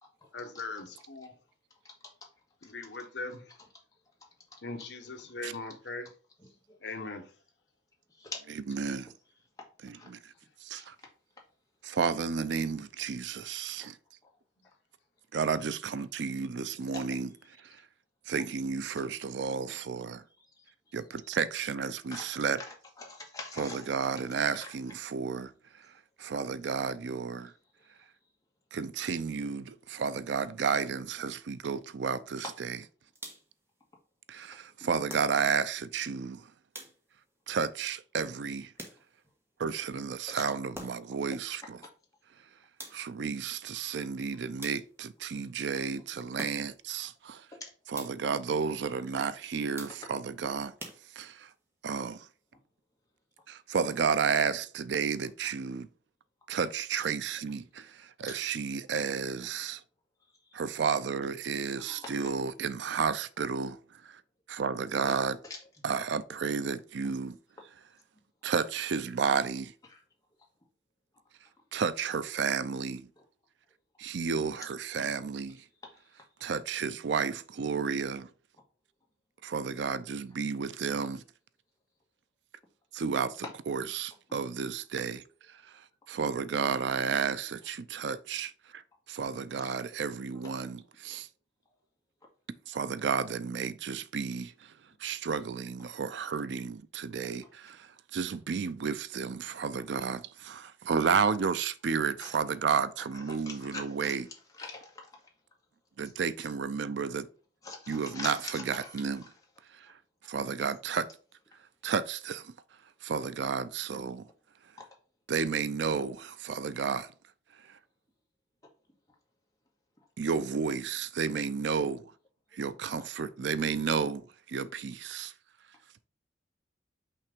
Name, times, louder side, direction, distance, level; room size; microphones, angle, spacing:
voice 1, 0.3-1.4 2.6-3.6 4.6-6.1 6.8-7.3, left 3 dB, 65° left, 1.0 m, -40 dB
voice 2, 8.7-9.1 9.8-10.3 10.6-11.0 11.8-14.0 15.3-17.8 18.3-20.2 20.9-22.6 23.6-27.5 28.7-32.8 34.3-36.5 37.5-38.7 39.6-41.8 42.9-47.5 47.9-50.7 51.0-51.5 51.8-52.3 53.5-55.9 56.5-59.8 60.5-64.2 64.5-65.4 65.8-67.4 68.4-69.7 71.7-73.1 74.0-75.7 76.4-78.3 79.4-81.2 82.9-88.8 89.1-91.3 92.7-104.2 106.0-107.3 107.9-109.2 109.7-110.0 110.2-111.1 111.8-112.5 113.0-114.3 115.3-117.1 117.5-117.8 120.2-122.1 122.5-125.3, right 6 dB, 70° right, 0.4 m, -32 dB
voice 3, 22.7-24.2 40.3-40.4 47.6-47.7 58.2-58.4 60.4-60.6 61.8-62.1 65.0-65.2 65.4-65.6 69.9-70.0 89.6-89.7 102.2-102.3 103.1-104.1 104.6-105.1 107.6-108.9, left 3 dB, 20° left, 1.6 m, -43 dB
sound 1, 33.1-33.7 35.1-35.7 36.7-37.3 38.8-39.4 40.7-41.2 42.8-43.3 44.6-45.2 46.4-46.9 47.9-48.4 49.8-50.3 50.8-51.5, right 1 dB, 15° right, 1.3 m, -46 dB
5.7 x 3.3 x 5.1 m
head